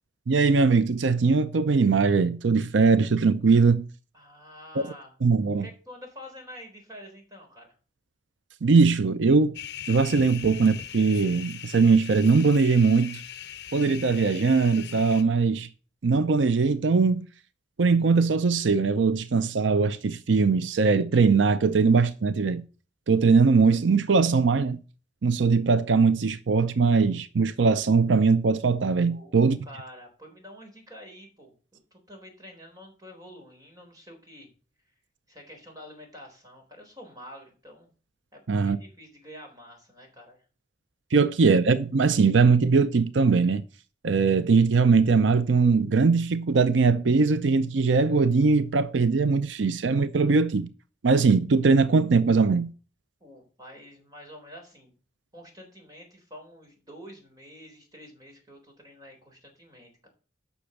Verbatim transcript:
E aí, meu amigo, tudo certinho? Eu tô bem demais, velho. Tô de férias, tô tranquilo. Ah, o que é que tu anda fazendo aí de férias então, cara? Bicho, eu, eu vacilei um pouco, né? Porque essas minhas férias não planejei muito. Poderia estar viajando e tal, mas não planejei. Então, por enquanto é só sossego, né? Vou descansar, vou assistir filmes, série, treinar, que eu treino bastante, velho. Tô treinando muito. Musculação mais, né? Não sou de praticar muitos esportes, mas musculação pra mim não pode faltar, velho. Ô, Todo. cara, pô, me dá umas dicas aí, pô. Eu tô também treinando, mas não tô evoluindo, eu não sei o que. Isso é questão da alimentação, cara. Eu sou magro, então é meio difícil de ganhar massa, né, cara? Pior que é, é, mas assim, vai muito de biotipo também, né? É, tem gente que realmente é magro, tem uma grande dificuldade de ganhar peso, e tem gente que já é gordinho e para perder é muito difícil, é muito pelo biotipo. Mas assim, tu treina há quanto tempo, mais ou menos? Pô, faz mais ou menos assim. Constantemente, faz uns dois meses, três meses que eu tô treinando aí constantemente, cara.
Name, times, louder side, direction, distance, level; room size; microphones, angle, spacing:
voice 1, 0.3-3.9 4.8-4.9 5.2-5.7 8.6-9.6 9.9-13.2 13.7-15.7 16.0-17.3 17.8-22.6 23.1-24.8 25.2-29.6 38.5-38.8 41.1-43.6 44.0-50.7 51.0-52.7, right 4 dB, 85° right, 0.6 m, -21 dB
voice 2, 4.1-5.1 5.6-7.7 29.1-34.5 35.3-37.9 38.3-40.4 53.2-54.9 55.3-60.1, equal, 20° right, 3.9 m, -48 dB
sound 1, 9.5-15.2, left 9 dB, 65° left, 0.7 m, -40 dB
10.0 x 6.2 x 6.5 m
head